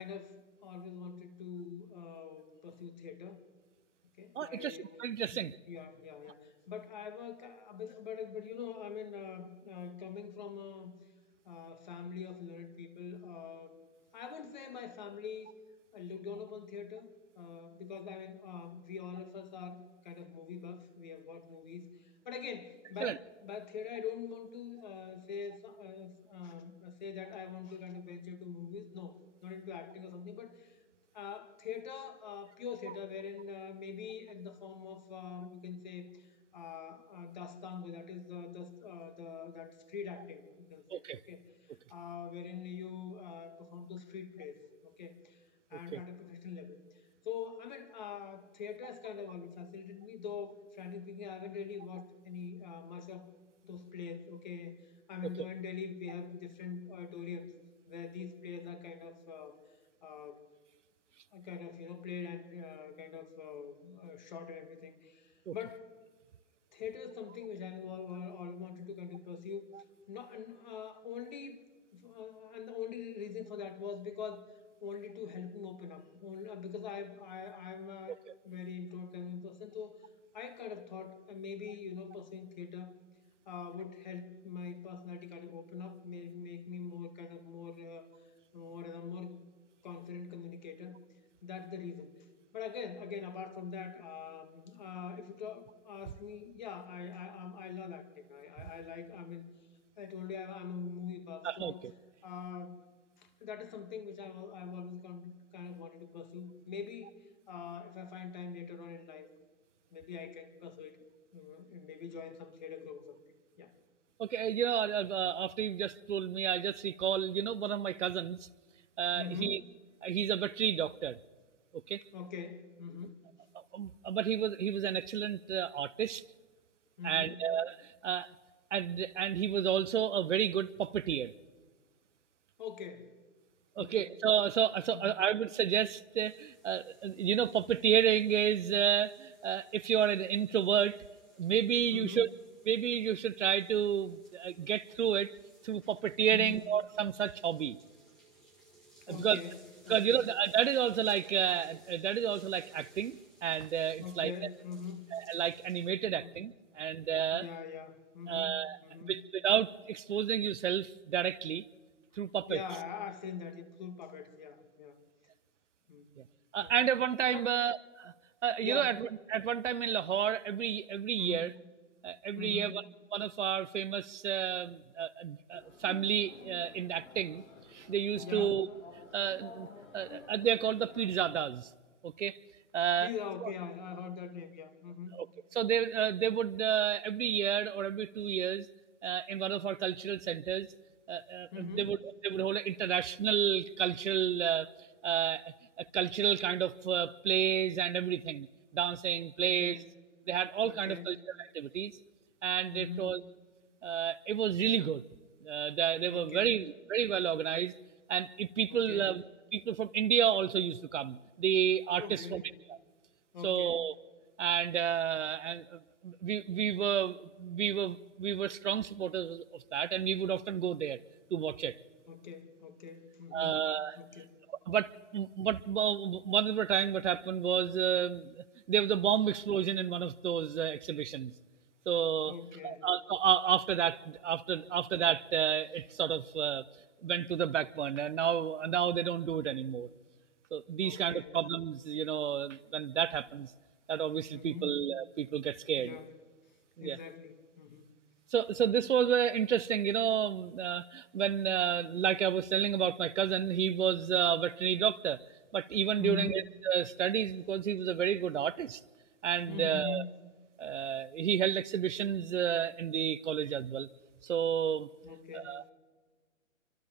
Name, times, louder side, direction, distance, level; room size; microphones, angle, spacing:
voice 1, 0.0-3.4 4.2-4.9 5.3-10.9 11.5-13.7 14.1-15.5 15.9-17.1 17.4-29.2 29.4-30.8 31.1-41.4 41.9-45.4 45.7-46.8 47.2-53.3 53.6-57.5 57.9-59.6 60.0-60.4 61.3-65.9 66.7-69.6 70.1-71.6 71.9-74.4 74.8-78.2 78.4-80.0 80.3-82.9 83.5-88.1 88.5-89.4 89.8-91.0 91.4-92.3 92.5-99.5 100.0-101.9 102.2-102.8 103.2-107.1 107.5-109.3 109.9-111.0 111.3-113.2 113.6-113.7 119.2-119.7 122.1-123.2 127.0-127.4 132.6-133.1 133.8-134.1 134.9-135.2 141.9-142.3 146.3-146.6 149.0-149.6 149.9-150.2 154.0-155.0 156.2-156.4 156.8-156.9 157.3-159.3 162.5-165.0 165.9-166.2 166.6-166.7 167.3-167.6 168.6-169.0 171.2-171.5 172.4-172.8 178.2-178.6 183.0-185.2 191.5-191.9 199.4-199.9 200.6-201.2 202.7-203.2 206.1-206.6 208.7-209.1 212.0-212.5 213.3-213.8 222.1-223.6 224.0-224.4 232.3-232.9 240.8-241.4 244.3-244.8 245.8-246.1 246.8-247.9 256.0-256.4 259.5-260.2 265.0-265.7, left 7 dB, 35° left, 1.7 m, -44 dB
voice 2, 4.4-5.5 23.0-23.2 40.9-41.2 45.9-46.0 65.5-65.6 101.4-101.7 114.2-118.4 119.0-119.6 120.0-121.2 121.9-122.0 123.7-126.2 127.0-127.8 128.0-128.3 128.7-131.3 133.8-141.0 141.4-142.3 142.7-145.3 145.6-147.8 149.1-149.4 149.9-154.3 155.1-157.4 158.3-158.8 159.1-161.6 162.2-162.6 166.5-168.1 168.4-171.5 172.0-172.8 173.1-177.4 177.7-178.7 179.1-179.7 179.9-181.7 182.0-182.4 182.7-183.1 185.1-185.3 185.6-188.7 189.0-190.7 191.1-192.0 192.2-194.7 195.0-198.5 198.7-199.8 200.3-201.2 201.5-201.9 202.4-203.2 203.8-205.1 205.4-207.7 208.1-209.2 209.5-212.4 212.7-212.8 213.4-213.9 214.4-221.0 221.3-221.8 223.3-224.0 224.7-231.3 231.9-232.3 232.6-236.6 237.0-239.9 240.5-243.5 243.9-246.0 246.8-247.0 248.3-255.2 255.5-258.8 259.2-260.0 260.6-263.9 264.2-264.9 265.3-265.6, right 9 dB, 65° right, 0.8 m, -31 dB
sound 1, 136.2-155.9, right 2 dB, ahead, 0.6 m, -61 dB
sound 2, 175.5-181.0, left 4 dB, 90° left, 7.2 m, -51 dB
29.0 x 25.0 x 3.6 m
hypercardioid pair, 170°, 39 cm